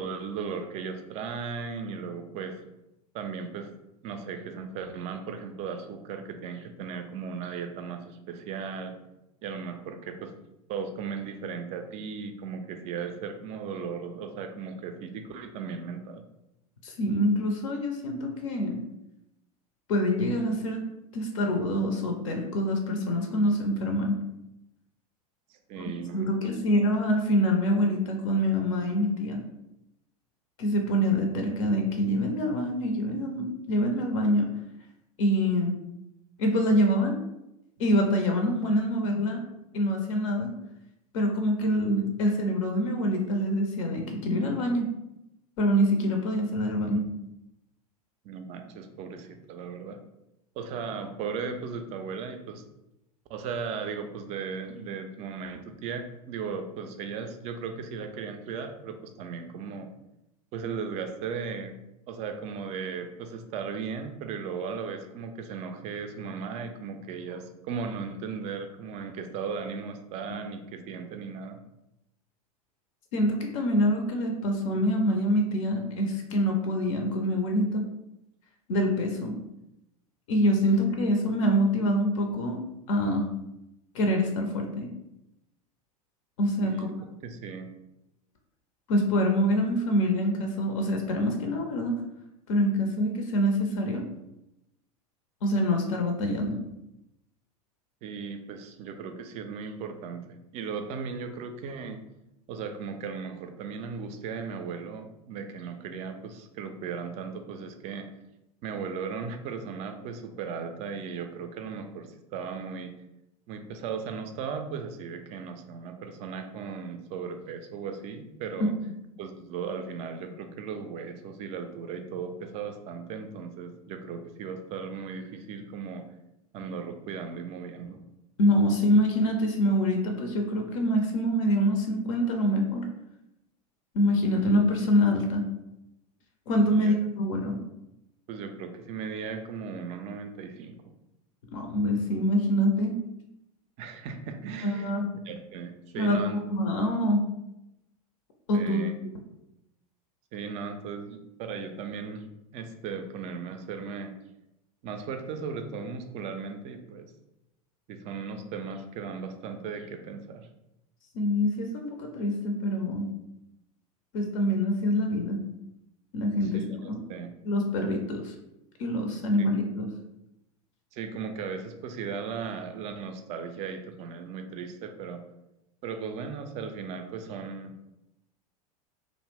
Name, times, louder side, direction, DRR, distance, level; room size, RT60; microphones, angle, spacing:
voice 1, 0.0-2.6 3.1-3.7 4.0-8.9 9.4-10.3 10.7-16.2 25.5-26.3 48.2-50.0 50.6-52.6 53.3-59.9 60.5-61.7 62.1-71.6 86.6-86.9 87.2-87.7 98.0-102.0 102.5-108.1 108.6-112.9 113.5-118.7 119.2-126.1 126.5-128.0 136.7-136.9 138.3-140.8 143.8-144.9 145.2-146.4 148.5-148.9 150.3-152.3 152.5-154.1 154.8-157.1 157.9-160.5 166.5-166.6 167.1-167.3 169.4-169.5 170.9-175.2 175.8-177.9, right 5 dB, 35° right, 7 dB, 0.3 m, -37 dB
voice 2, 16.8-18.8 19.9-20.8 21.1-24.2 25.8-29.4 30.6-34.5 35.2-35.7 36.4-37.2 37.8-39.4 39.7-40.5 41.1-44.9 45.6-47.1 73.1-77.8 78.7-79.3 80.3-82.6 82.9-83.3 83.9-84.9 86.4-86.9 88.9-92.0 92.5-94.1 95.4-96.6 128.4-132.9 133.9-135.4 136.5-137.6 141.5-143.0 144.6-145.1 146.0-147.2 148.5-148.8 161.1-163.1 164.1-165.4 166.1-167.0 167.4-168.3 168.8-169.9, equal, 55° left, 3 dB, 0.5 m, -25 dB
2.4 x 2.0 x 3.3 m, 0.89 s
figure-of-eight pair, 85°, 20 cm